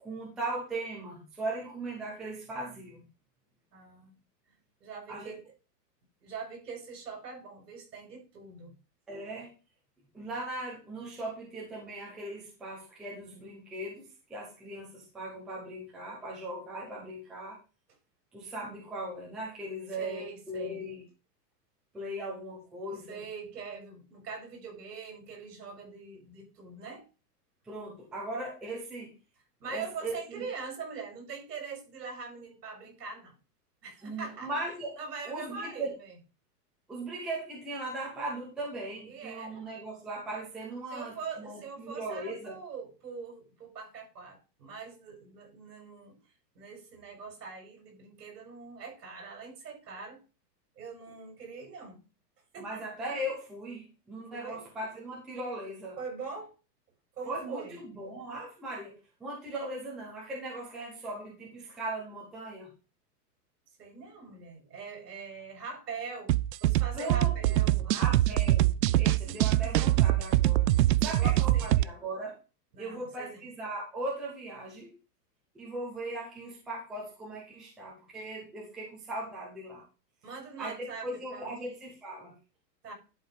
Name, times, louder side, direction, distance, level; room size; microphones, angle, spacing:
voice 1, 0.0-3.0 5.1-5.3 9.1-9.5 10.1-17.6 18.3-21.0 21.9-23.2 27.6-29.1 29.7-30.4 34.0-35.0 35.3-35.9 36.9-42.6 52.6-56.0 57.3-62.7 66.9-67.5 67.9-68.7 69.0-70.7 71.0-72.4 72.8-75.0 75.5-79.8 80.6-82.3, right 1 dB, ahead, 0.6 m, -38 dB
voice 2, 3.7-4.1 4.8-5.5 6.2-8.7 19.9-20.8 23.1-27.1 29.6-33.4 33.8-34.5 35.0-36.1 39.1-39.7 40.9-46.2 46.5-50.2 50.8-52.0 52.5-52.8 54.4-54.6 56.0-56.5 57.2-57.8 63.8-68.5 69.2-69.5 71.0-71.7 72.7-73.4 80.2-81.6 82.8-82.9, right 5 dB, 70° right, 5.9 m, -43 dB
sound 1, 66.3-71.8, right 15 dB, 90° right, 0.6 m, -24 dB
11.0 x 4.6 x 5.1 m
supercardioid pair, 180°, 48 cm